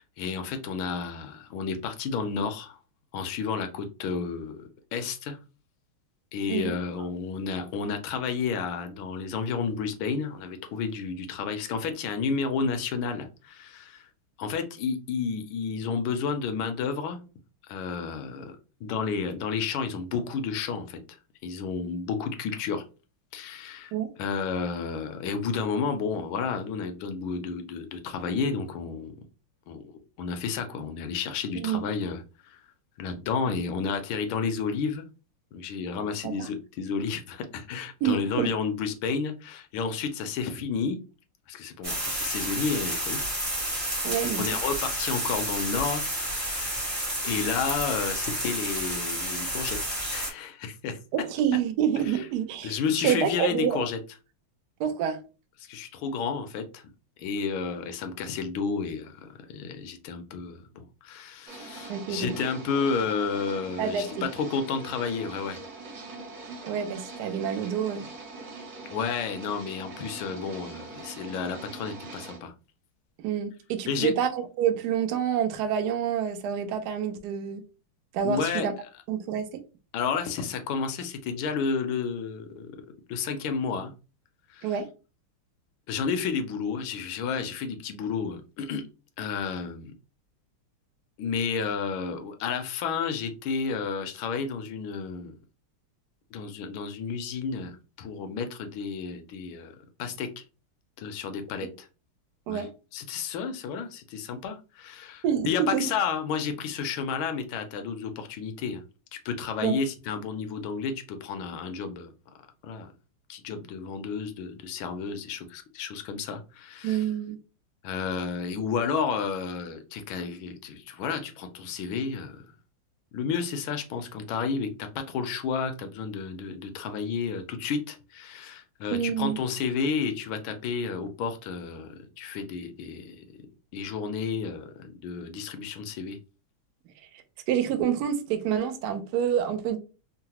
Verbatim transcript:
Et en fait, on a, on est parti dans le nord en suivant la côte euh, est et Mhm. euh, on a, on a travaillé à, dans les environs de Brisbane. On avait trouvé du, du travail parce qu'en fait, il y a un numéro national. En fait, ils, ils- ils ont besoin de main-d'œuvre euh, dans les, dans les champs. Ils ont beaucoup de champs en fait. Ils ont beaucoup de cultures. Ouais. Euh, et au bout d'un moment, bon, voilà, nous on avait besoin de, de, de- de travailler, donc on, on, on a fait ça, quoi. On est allé chercher du Mhm. travail euh, là-dedans et on a atterri dans les olives. Donc, j'ai ramassé des, D'accord. des olives dans les environs de Brisbane et ensuite ça s'est fini parce que c'est bon, c'est saisonnier, les olives. Ouais, Donc on est reparti encore dans le nord et là euh, c'était les, les courgettes. ok. Je me Je suis savais fait pas qu'il y virer des avait... courgettes Pourquoi? parce que je suis trop grand en fait et, euh, et ça me cassait le dos et, euh, et j'étais un peu bon, j'étais un peu euh, j'étais pas Adapté. trop content de travailler, ouais, ouais. Ouais, bah si t'avais mal au dos. euh. Ouais, non, mais en plus, euh, bon, euh, c'est la, la patronne était pas sympa. Mm. Et tu Mais pouvais j'ai, pas rester plus longtemps en travaillant, euh, ça aurait pas permis de d'avoir ouais, suffisamment de temps pour rester? alors là, c'est, ça commençait, c'était déjà le, le, le cinquième mois, hein. Ouais. J'en ai fait des boulots, hein, j'ai, j'ai- ouais, j'ai fait des petits boulots. euh, euh, mais euh, à la fin, j'étais, euh, je travaillais dans une, dans une, dans une usine pour mettre des, des euh, pastèques de- sur des palettes. Ouais. Ouais. C'était ça, c'est voilà, c'était sympa. Mais il n'y a pas que ça, hein. Moi, j'ai pris ce chemin-là, mais tu as, d'autres opportunités, hein. Tu peux travailler, Ouais. si tu as un bon niveau d'anglais, tu peux prendre un, un job, euh, voilà, un petit job de vendeuse, de, de serveuse, des choses, des choses comme ça. Mm. Euh, et- ou alors, euh, t'es qu'à- tu, tu- voilà, tu prends ton C V. euh, le mieux, c'est ça, je pense, quand tu arrives et que tu n'as pas trop le choix, que tu as besoin de, de- de travailler euh, tout de suite. Euh, tu prends Mm. ton C V et tu vas taper euh, aux portes, euh, tu fais des, des- des journées euh, de distribution de C V. Ce que j'ai cru comprendre, c'était que maintenant, c'était un peu, un peu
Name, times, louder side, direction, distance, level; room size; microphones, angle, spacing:
voice 1, 0.0-2.8 3.1-5.4 6.3-14.1 14.4-17.2 17.7-18.6 18.8-21.0 21.4-22.8 23.3-29.1 29.7-32.6 33.0-35.0 35.5-41.0 41.5-43.2 44.3-46.9 47.2-49.8 50.1-51.0 52.0-52.3 52.6-54.0 55.6-56.8 57.2-65.6 68.9-72.5 73.9-74.1 78.2-78.7 79.9-82.7 83.1-83.9 84.5-84.8 85.9-88.8 89.2-89.9 91.2-95.3 96.3-100.4 101.0-101.9 102.5-102.7 102.9-108.8 109.2-112.1 112.6-112.9 113.3-117.0 117.8-122.5 123.1-133.2 133.7-136.2, left 5 dB, 75° left, 1.3 m, -31 dB
voice 2, 38.0-38.5 44.0-44.4 51.1-52.8 53.0-53.8 54.8-55.2 61.9-62.3 63.8-64.3 66.6-68.1 73.2-77.6 78.1-78.7 79.1-79.6 84.6-84.9 102.5-102.7 105.2-105.8 109.6-109.8 116.8-117.4 128.9-129.4 137.5-139.8, right 9 dB, 80° right, 0.9 m, -27 dB
sound 1, 41.8-50.3, right 1 dB, 35° right, 0.5 m, -30 dB
sound 2, 61.5-72.4, right 3 dB, 60° right, 1.5 m, -42 dB
3.8 x 2.0 x 2.8 m
omnidirectional pair, 2.3 m